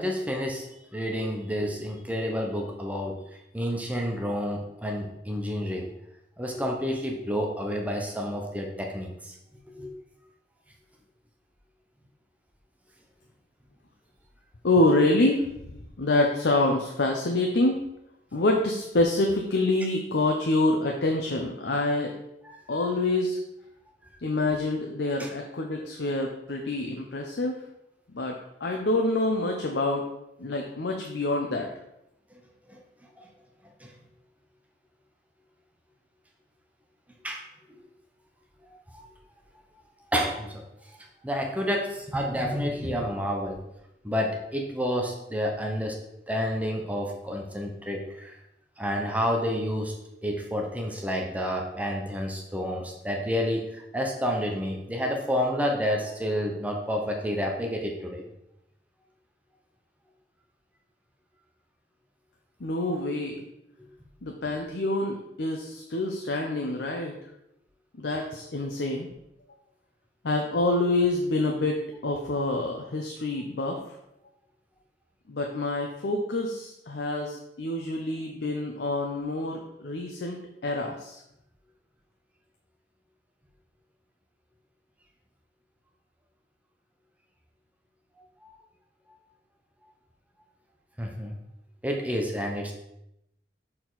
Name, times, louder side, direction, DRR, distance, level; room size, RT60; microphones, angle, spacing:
voice 1, 0.0-5.9 6.4-9.3 9.7-9.9 22.4-22.6 25.2-25.3 32.7-32.8 33.2-33.3 33.8-34.0 37.2-37.4 38.9-39.1 40.1-41.0 41.2-43.6 44.0-46.0 46.3-48.4 48.8-50.0 50.2-58.3 88.4-88.5 91.0-91.4 91.8-92.7, equal, 10° right, 1 dB, 0.8 m, -30 dB
voice 2, 14.6-15.5 16.0-17.9 18.3-22.1 22.7-23.4 24.2-27.6 28.1-30.1 30.4-31.7 62.6-63.4 64.2-67.1 68.0-69.1 70.2-73.8 75.3-81.2, left 2 dB, 70° left, 2 dB, 0.7 m, -26 dB
6.5 x 4.3 x 3.9 m, 0.84 s
head